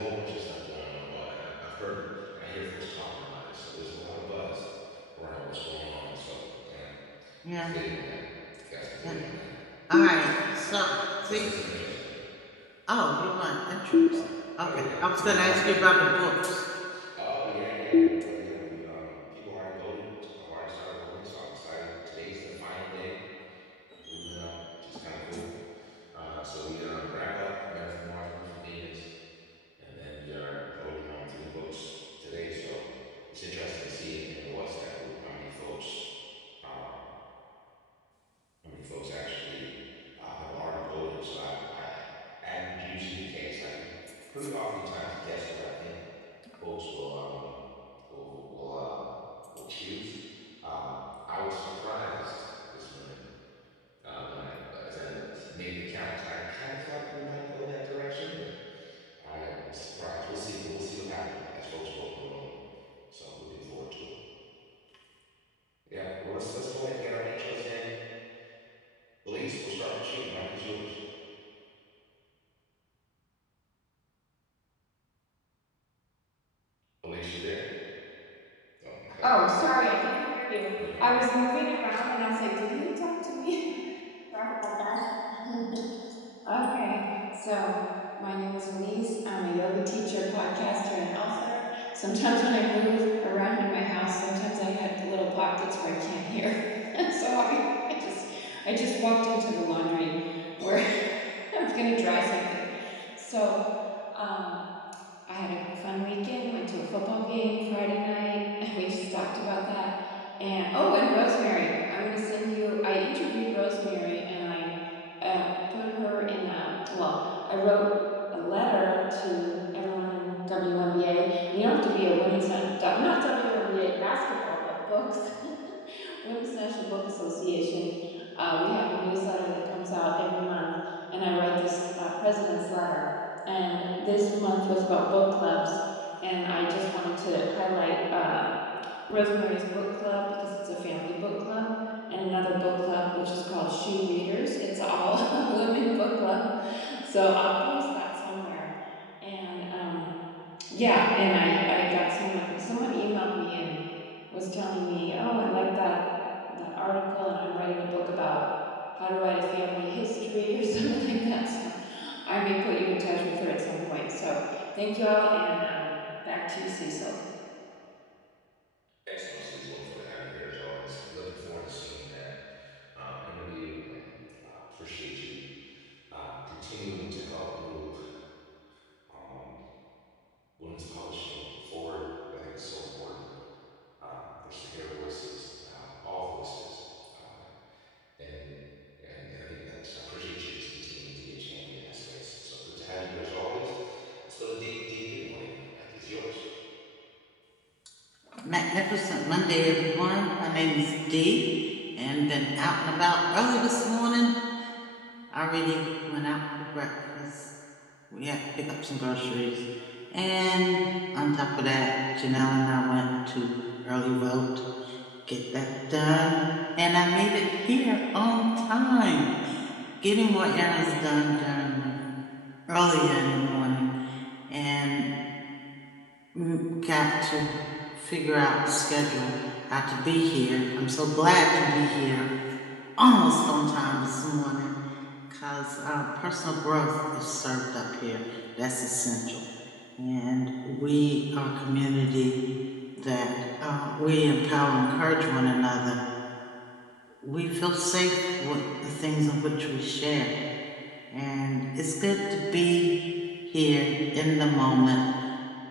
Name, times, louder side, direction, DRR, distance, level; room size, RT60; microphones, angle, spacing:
voice 1, 0.0-8.4 8.6-9.5 10.2-12.2 14.1-14.3 14.6-15.7 16.9-23.1 23.5-23.6 24.1-25.5 25.7-29.1 29.8-36.1 36.6-37.0 38.6-43.9 44.3-46.0 46.6-47.6 48.1-49.2 49.5-51.0 51.3-53.2 54.0-62.5 63.1-64.1 65.9-68.0 68.4-68.5 69.2-71.0 77.0-77.7 78.8-79.4 80.8-81.1 169.1-174.2 174.4-178.2 178.7-178.8 179.1-179.5 180.6-183.3 184.0-186.8 187.1-187.9 188.2-188.6 189.0-196.5, equal, 45° right, -8 dB, 3.1 m, -39 dB
Dopey Beeps, 9.9-10.9 13.9-14.9 17.9-18.9, left 5 dB, 50° left, 0.5 m, -26 dB
voice 2, 9.9-10.9 11.2-11.5 12.9-14.1 14.6-14.7 15.0-16.6 23.9-24.4 198.3-201.7 202.0-204.3 204.6-204.8 205.3-207.3 208.1-210.9 211.1-211.9 212.1-213.5 213.8-214.5 214.8-215.0 215.3-216.4 216.8-219.7 220.0-221.9 222.7-225.1 226.3-227.5 228.0-232.3 233.0-235.1 235.3-239.4 240.0-242.3 243.0-243.3 243.6-246.0 247.2-250.3 251.1-252.9 253.5-255.4, equal, ahead, -5 dB, 1.1 m, -26 dB
voice 3, 79.2-80.7 81.0-83.8 84.3-85.8 86.4-87.0 87.4-87.8 88.2-96.5 96.9-97.6 97.9-101.1 101.5-103.6 103.9-104.6 105.3-114.7 115.2-115.5 115.7-117.9 118.3-125.5 125.9-130.7 131.1-133.1 133.5-138.5 139.1-141.7 142.1-148.7 149.2-150.1 150.7-153.8 154.3-156.0 156.5-158.4 159.0-167.2, equal, 30° left, -5 dB, 2.0 m, -28 dB
18.0 x 9.1 x 3.3 m, 2.8 s
head